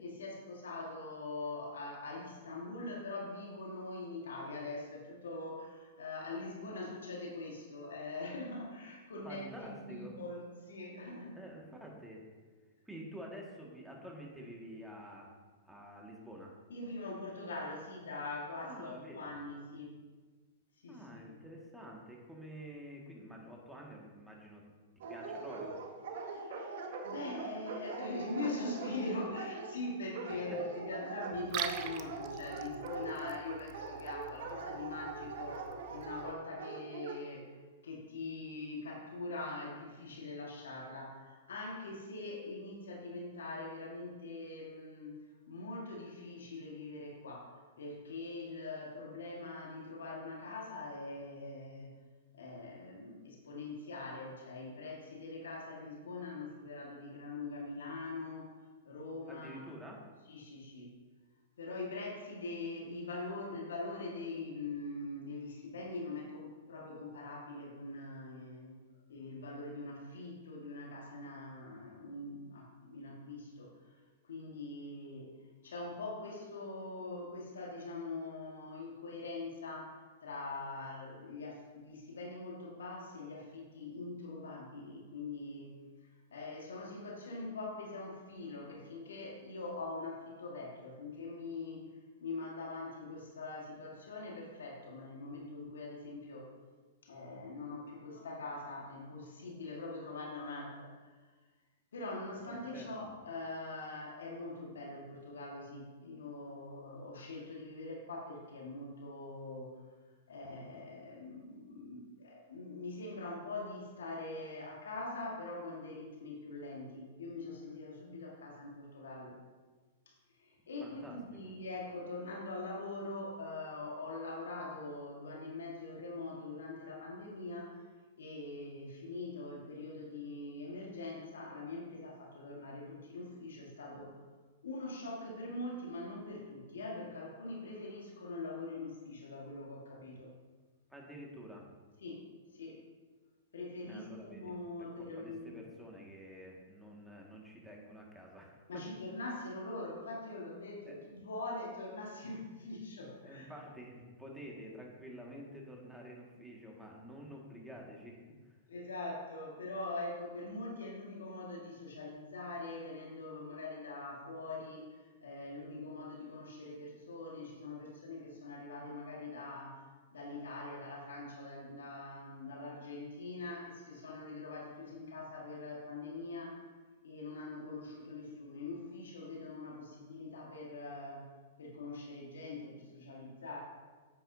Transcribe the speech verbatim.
che si è sposato a, a Istanbul, però vivono in Italia adesso, è tutto eh, a Lisbona succede questo, è connessa Fantastico. Google, sì. Eh, infatti. Quindi tu adesso vi- attualmente vivi a, a Lisbona? Io vivo in Portogallo, sì, da quasi Ah, otto vedi. anni, sì, sì, Ah, sì. interessante. Come... Quindi immagino otto anni, immagino ti piace proprio. Eh, il mio sospiro, sì, perché in realtà mi piace molto, cioè Lisbona io penso che ha qualcosa di magico, una volta che, che ti cattura è difficile lasciarla, anche se inizia a diventare veramente mh, molto difficile vivere qua, perché il problema di trovare una casa è ehm, esponenziale, cioè i prezzi delle case a Lisbona hanno superato di gran lunga Milano, Roma, Addirittura? sì, sì, sì. Però i prezzi, de- i valo- il valore dei, mh, degli stipendi non è com- proprio comparabile con eh, il valore di un affitto, di una casa in, a- un- a- in acquisto. Quindi c'è un po' questo, questa, diciamo, incoerenza tra gli, aff- gli stipendi molto bassi e gli affitti introvabili, quindi eh, sono situazioni un po' appese a un filo che finché io ho un affitto vecchio, finché mi, mi manda avanti questa situazione, perfetto, ma nel momento in cui ad esempio eh, non ho più questa casa, è impossibile proprio trovarne un'altra. Però Eh, nonostante ciò certo. eh, è molto bello il Portogallo, sì, io ho scelto di vivere qua perché è molto Ehm, eh, mi sembra un po' di stare a casa, però con dei ritmi più lenti. Io mi sono sentita subito a casa in Portogallo. E Fantastico. quindi, ecco, tornando al lavoro, eh, ho lavorato due anni e mezzo in remoto durante la pandemia e finito il periodo di emergenza, la mia impresa ha fatto tornare tutti in ufficio. È stato uno shock per molti, ma non per tutti, eh, perché alcuni preferiscono il lavoro in ufficio, da quello che ho capito. Addirittura. Sì, sì, Eh, allora vedi, per preferiscono colpa di per queste persone che non, non ci tengono a casa. ma ci tornassero loro, infatti io l'ho detto, Eh, chi vuole tornassi in ufficio. E infatti potete tranquillamente tornare in ufficio, ma non obbligateci. Esatto, però ecco, per molti è l'unico modo di socializzare, venendo magari da fuori, è l'unico modo di conoscere persone. Ci sono persone che sono arrivate magari da- dall'Italia, dalla Francia, dal- da- dall'Argentina, che si sono ritrovati chiusi in casa per pandemia e non hanno conosciuto nessuno. In ufficio vedono una possibilità per, eh, per conoscere gente, per socializzare.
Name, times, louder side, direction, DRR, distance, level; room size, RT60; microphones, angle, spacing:
voice 1, 0.0-11.4 16.7-20.0 20.8-21.4 26.2-37.6 37.8-51.9 52.3-58.6 58.8-59.6 60.3-60.9 61.6-68.7 69.1-74.0 74.2-75.3 75.6-85.7 86.3-91.9 92.2-96.5 97.0-101.2 101.9-109.8 110.3-119.4 120.1-127.9 128.2-134.1 134.6-140.3 142.0-142.3 142.5-142.8 143.5-145.6 148.7-153.5 158.7-176.7 177.0-181.2 181.6-183.6, left 2 dB, 70° left, -1 dB, 1.7 m, -43 dB
voice 2, 9.2-10.1 11.3-12.2 12.9-15.3 15.7-16.5 18.5-19.4 20.9-24.6 25.1-25.7 30.3-30.6 59.3-60.0 102.4-103.1 110.5-110.6 120.8-121.5 140.9-141.8 143.8-144.5 144.8-148.7 150.9-151.0 153.2-158.2 158.4-158.6, equal, 5° right, -2 dB, 1.8 m, -49 dB
Dog, 25.0-37.2, right 4 dB, 60° right, 1.1 m, -43 dB
Liquid, 31.3-36.3, right 10 dB, 45° right, 0.6 m, -44 dB
8.9 x 8.5 x 2.7 m, 1.4 s
figure-of-eight pair, 110°, 0 cm